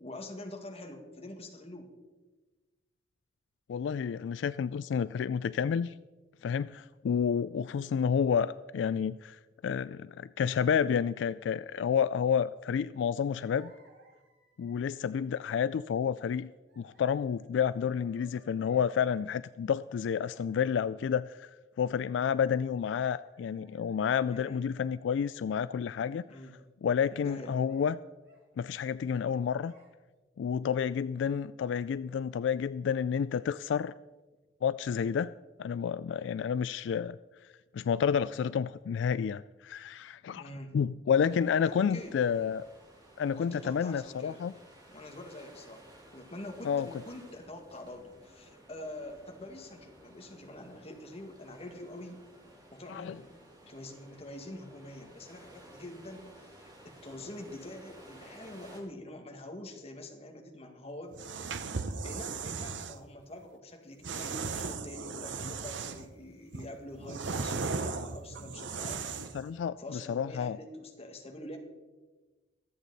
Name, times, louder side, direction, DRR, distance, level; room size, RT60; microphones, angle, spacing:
voice 1, 0.0-1.9 24.3-24.6 26.3-26.5 27.2-27.6 40.4-40.7 41.7-42.1 43.4-44.4 44.9-52.2 52.7-53.3 53.6-61.1 61.8-69.1 69.6-71.6, left 1 dB, 35° left, 2 dB, 1.9 m, -45 dB
voice 2, 3.7-5.9 6.4-13.7 14.6-16.5 16.8-21.5 21.8-26.2 26.8-28.0 28.6-29.7 30.4-33.9 34.6-35.3 35.6-37.2 37.7-40.4 40.7-42.6 43.2-44.5 46.6-46.9 52.9-53.1 69.3-70.6, left 7 dB, 80° left, 16 dB, 0.3 m, -30 dB
sound 1, 13.3-19.2 20.0-21.6 23.2-25.8 26.0-26.6 26.9-27.9 28.2-28.9 29.3-30.1 30.5-30.9, right 1 dB, 70° right, 4.6 m, -62 dB
sound 2, 41.2-58.8, right 1 dB, 25° right, 3.2 m, -56 dB
sound 3, 61.1-63.0 64.0-66.1 66.5-69.4, right 4 dB, 90° right, 0.8 m, -36 dB
24.0 x 8.3 x 4.1 m, 1.2 s
head